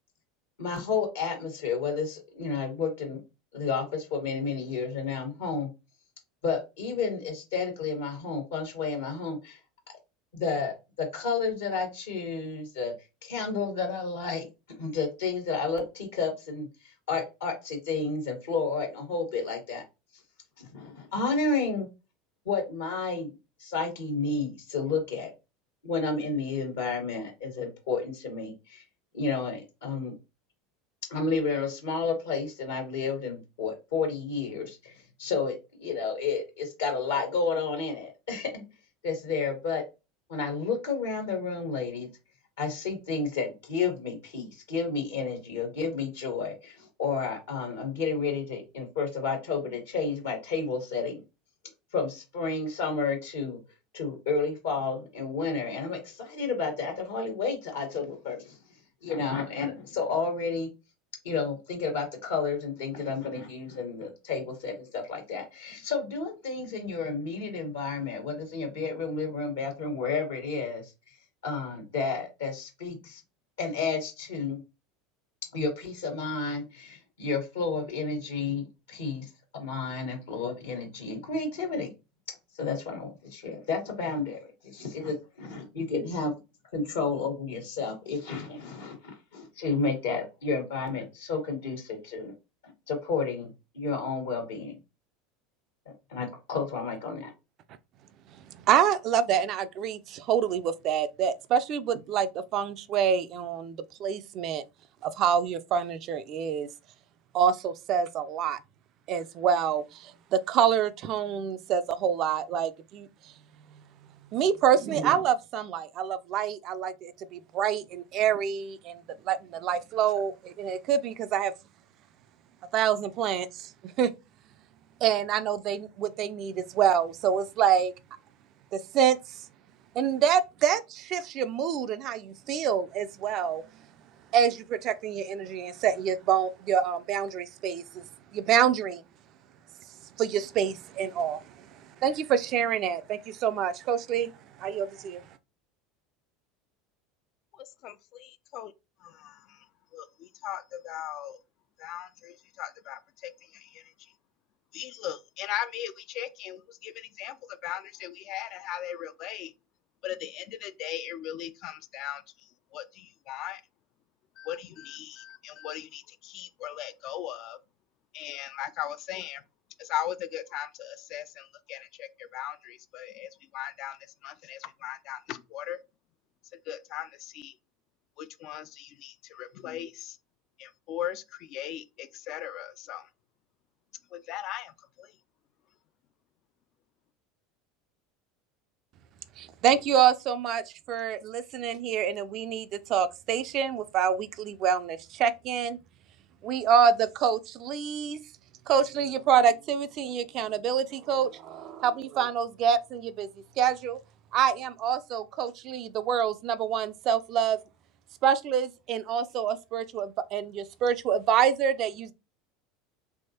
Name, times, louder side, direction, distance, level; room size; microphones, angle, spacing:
voice 1, 0.6-3.2 3.5-5.7 6.4-9.6 10.3-12.9 13.2-14.5 14.8-19.8 20.6-21.9 22.4-23.3 23.6-25.3 25.8-28.8 29.1-30.1 31.1-34.9 35.2-38.6 39.0-39.8 40.3-42.1 42.6-51.2 51.9-53.6 53.9-58.6 59.0-60.7 61.2-70.8 71.4-73.2 73.6-74.6 75.5-81.9 82.6-86.3 86.7-92.3 92.6-94.8 96.1-97.3, left 4 dB, 70° left, 1.2 m, -31 dB
voice 2, 98.6-104.6 105.0-106.7 107.3-108.6 109.1-113.1 114.3-121.5 122.7-123.7 124.0-124.1 125.0-127.9 128.7-129.2 129.9-133.6 134.3-138.0 138.3-139.0 140.2-141.4 142.0-144.3 144.6-145.2 189.4-195.8 196.4-198.2 198.7-203.3 203.6-204.0 204.3-207.6 208.2-212.1, right 8 dB, 45° right, 0.3 m, -26 dB
voice 3, 147.8-148.7 149.0-149.4 149.9-150.1 150.4-151.4 151.8-153.3 153.6-153.8 154.7-157.3 157.6-159.5 160.0-162.2 162.7-163.6 164.4-167.6 168.1-169.4 169.8-175.8 176.7-177.5 178.2-180.2 180.6-183.0 184.1-184.7, left 12 dB, 50° left, 0.3 m, -38 dB
3.4 x 3.0 x 2.7 m
figure-of-eight pair, 75°, 0 cm